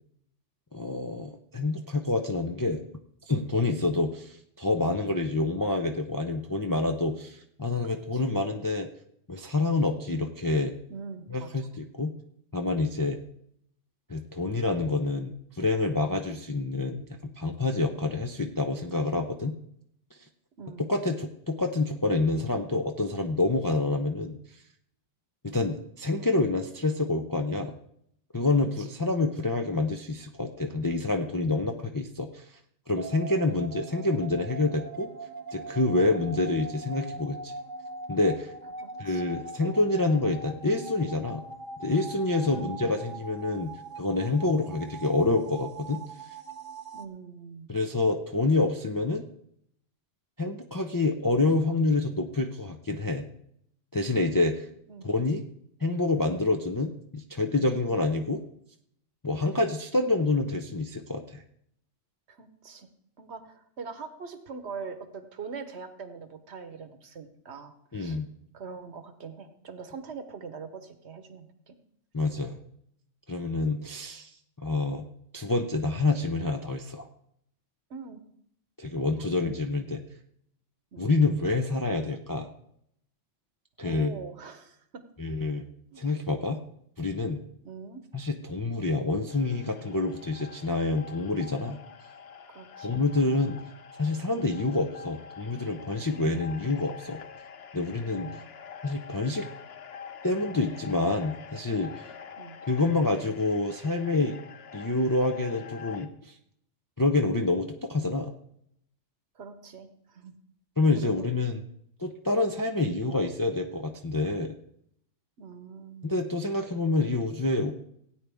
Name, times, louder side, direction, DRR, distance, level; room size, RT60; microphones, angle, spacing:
voice 1, 0.7-2.8 3.3-8.9 9.3-10.7 11.3-12.1 12.5-13.2 14.1-19.6 20.9-24.4 25.4-27.8 28.3-32.5 32.9-35.1 35.5-37.5 38.1-38.5 39.0-41.4 41.8-46.0 47.7-49.3 50.4-53.2 53.9-54.7 55.0-55.4 55.8-58.4 59.2-61.4 67.9-68.3 72.1-72.6 73.3-74.3 74.6-75.0 75.3-77.1 78.8-80.0 81.0-82.5 83.8-84.1 85.2-85.7 86.0-86.6 87.0-87.4 88.1-91.8 92.8-93.6 93.9-97.2 97.7-98.3 98.8-99.5 100.2-102.0 102.7-104.4 104.7-106.3 107.0-108.3 110.8-111.6 112.0-114.5 116.0-117.7, left 2 dB, 25° left, 4 dB, 0.5 m, -27 dB
voice 2, 7.8-8.2 10.9-11.7 17.9-18.0 20.6-20.9 28.5-28.9 36.1-36.4 38.8-39.3 42.5-42.7 46.9-47.7 54.9-55.1 62.3-62.9 63.2-68.2 68.5-71.8 77.9-78.2 79.0-79.2 80.9-81.1 83.8-85.0 85.9-86.1 87.6-88.0 92.5-93.0 96.1-96.4 98.1-98.5 102.4-102.6 109.3-110.4 111.0-111.4 112.8-113.0 115.4-116.1, right 5 dB, 65° right, 9 dB, 1.3 m, -43 dB
sound 1, 33.0-47.1, right 3 dB, 25° right, 0.5 m, -41 dB
sound 2, 89.3-106.1, left 7 dB, 60° left, 0.9 m, -46 dB
16.5 x 9.0 x 3.5 m, 0.71 s
omnidirectional pair, 1.3 m